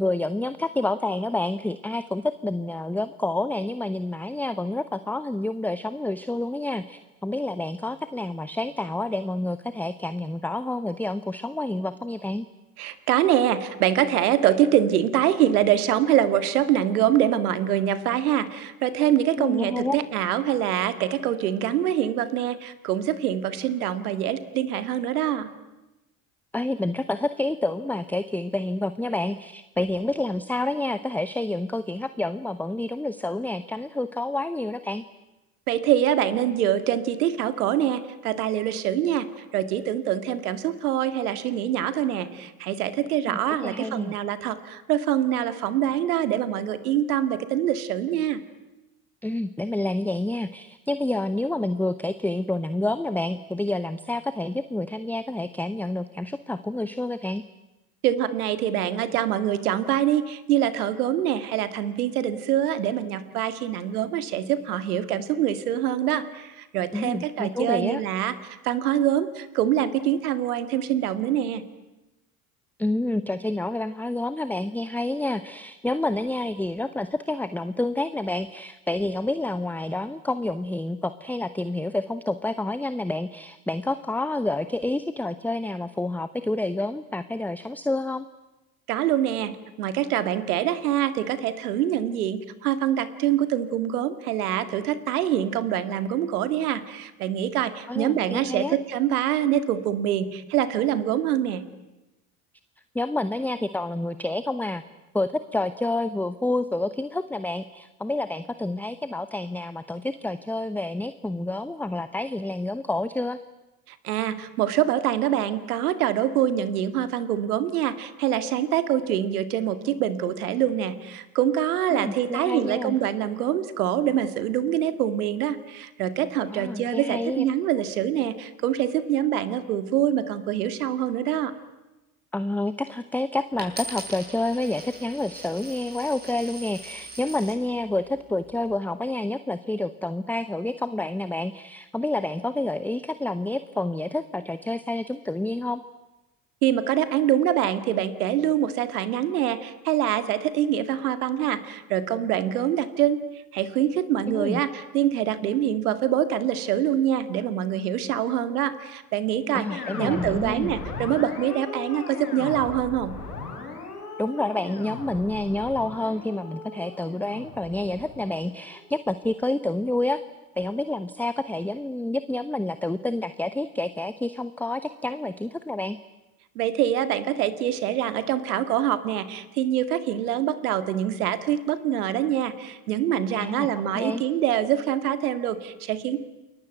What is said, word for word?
Vừa dẫn nhóm khách đi bảo tàng đó bạn thì ai cũng thích bình ờ, gốm cổ nè, nhưng mà nhìn mãi nha vẫn rất là khó hình dung đời sống người xưa luôn đó nha. Không biết là bạn có cách nào mà sáng tạo á, để mọi người có thể cảm nhận rõ hơn về bí ẩn cuộc sống qua hiện vật không vậy bạn? Có nè, bạn có thể tổ chức trình diễn tái hiện lại đời sống hay là workshop nặng gốm để mà mọi người nhập vai ha. Rồi thêm những cái Ừ, công nghe nghệ hay thực tế quá. ảo hay là kể các câu chuyện gắn với hiện vật nè, cũng giúp hiện vật sinh động và dễ liên hệ hơn nữa đó. Ê, mình rất là thích cái ý tưởng mà kể chuyện về hiện vật nha bạn. Vậy thì không biết làm sao đó nha, có thể xây dựng câu chuyện hấp dẫn mà vẫn đi đúng lịch sử nè, tránh hư cấu quá nhiều đó bạn. Vậy thì á, bạn nên dựa trên chi tiết khảo cổ nè và tài liệu lịch sử nha, rồi chỉ tưởng tượng thêm cảm xúc thôi hay là suy nghĩ nhỏ thôi nè. Hãy giải thích cái Ừ, rõ cách là này cái hay phần nè. nào là thật, rồi phần nào là phỏng đoán đó để mà mọi người yên tâm về cái tính lịch sử nha. Ừm, để mình làm như vậy nha. Nhưng bây giờ nếu mà mình vừa kể chuyện vừa nặn gốm nè bạn, thì bây giờ làm sao có thể giúp người tham gia có thể cảm nhận được cảm xúc thật của người xưa vậy bạn? Trường hợp này thì bạn, ơ, cho mọi người chọn vai đi, như là thợ gốm nè, hay là thành viên gia đình xưa á, để mà nhập vai khi nặng gốm á, sẽ giúp họ hiểu cảm xúc người xưa hơn đó. Rồi thêm Ừm, các trò nghe thú chơi vị như á. là văn hóa gốm cũng làm cái chuyến tham quan thêm sinh động nữa nè. Ừm, trò chơi nhỏ về văn hóa gốm hả bạn? Nghe hay á nha. Nhóm mình á nha thì rất là thích cái hoạt động tương tác nè bạn. Vậy thì không biết là ngoài đoán công dụng hiện vật hay là tìm hiểu về phong tục qua câu hỏi nhanh nè bạn, bạn có có gợi cái ý cái trò chơi nào mà phù hợp với chủ đề gốm và cái đời sống xưa không? Có luôn nè, ngoài các trò bạn kể đó ha, thì có thể thử nhận diện hoa văn đặc trưng của từng vùng gốm hay là thử thách tái hiện công đoạn làm gốm cổ đi ha. Bạn nghĩ coi, Ờ, nhóm bạn nghe á, hay sẽ á. thích khám phá nét của vùng miền hay là thử làm gốm hơn nè? Nhóm mình đó nha thì toàn là người trẻ không à, vừa thích trò chơi, vừa vui, vừa có kiến thức nè bạn. Không biết là bạn có từng thấy cái bảo tàng nào mà tổ chức trò chơi về nét mùn gốm hoặc là tái hiện làng gốm cổ chưa? À, một số bảo tàng đó bạn có trò đố vui nhận diện hoa văn vùng gốm nha, hay là sáng tác câu chuyện dựa trên một chiếc bình cụ thể luôn nè. Cũng có là Ừm, thi nghe tái hay hiện lại nha. công đoạn làm gốm cổ để mà giữ đúng cái nét vùng miền đó. Rồi kết hợp trò À, chơi nghe với giải hay thích á ngắn về lịch sử nè, cũng sẽ giúp nhóm bạn á, vừa vui mà còn vừa hiểu sâu hơn nữa đó. Ờ, cách cái cách mà kết hợp trò chơi với giải thích ngắn lịch sử nghe quá ok luôn nè. Nhóm mình đó nha, vừa thích vừa chơi vừa học á nha, nhất là khi được tận tay thử cái công đoạn nè bạn. Không biết là bạn có cái gợi ý cách lồng ghép phần giải thích vào trò chơi sao cho chúng tự nhiên không? Khi mà có đáp án đúng đó bạn, thì bạn kể luôn một giai thoại ngắn nè, hay là giải thích ý nghĩa và hoa văn ha, rồi công đoạn gốm đặc trưng. Hãy khuyến khích mọi người Ừm, á liên hệ đặc điểm hiện vật với bối cảnh lịch sử luôn nha, để mà mọi người hiểu sâu hơn đó. Bạn nghĩ coi, ờ, để mình nhóm làm tự thử đoán nha. nè, rồi mới bật mí đáp án á, có giúp nhớ lâu hơn không? Đúng rồi đó bạn, nhóm mình nha, nhớ lâu hơn khi mà mình có thể tự đoán rồi nghe giải thích nè bạn, nhất là khi có ý tưởng vui á. Vậy không biết làm sao có thể giúp giúp nhóm mình là tự tin đặt giả thiết kể cả khi không có chắc chắn về kiến thức nè bạn? Vậy thì á, bạn có thể chia sẻ rằng ở trong khảo cổ học nè, thì nhiều phát hiện lớn bắt đầu từ những giả thuyết bất ngờ đó nha. Nhấn mạnh À, rằng á, là mọi ý ok. kiến đều giúp khám phá thêm luôn, sẽ khiến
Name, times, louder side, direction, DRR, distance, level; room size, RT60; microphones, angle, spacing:
voice 1, 0.0-12.4 19.4-20.0 26.5-35.0 43.2-44.1 49.2-57.4 66.9-68.0 72.8-88.2 97.9-98.8 102.9-104.8 105.1-113.4 121.9-123.0 126.5-127.4 132.3-145.8 154.3-154.6 159.5-160.7 164.2-170.2 170.6-176.0 183.4-183.7 183.9-184.2, left 2 dB, 5° left, 12 dB, 1.0 m, -28 dB
voice 2, 12.8-25.5 35.7-48.4 58.0-71.6 88.9-101.6 113.9-131.5 146.6-153.2 153.5-163.1 176.6-186.2, right 11 dB, 75° right, 12 dB, 2.0 m, -25 dB
Coin (dropping), 133.6-137.6 138.3-138.7, right 1 dB, 20° right, 7.4 m, -40 dB
blender-synth, 159.7-169.0, left 3 dB, 90° left, 5.6 m, -37 dB
29.0 x 22.0 x 9.2 m, 1.0 s
hypercardioid pair, 70°, 44 cm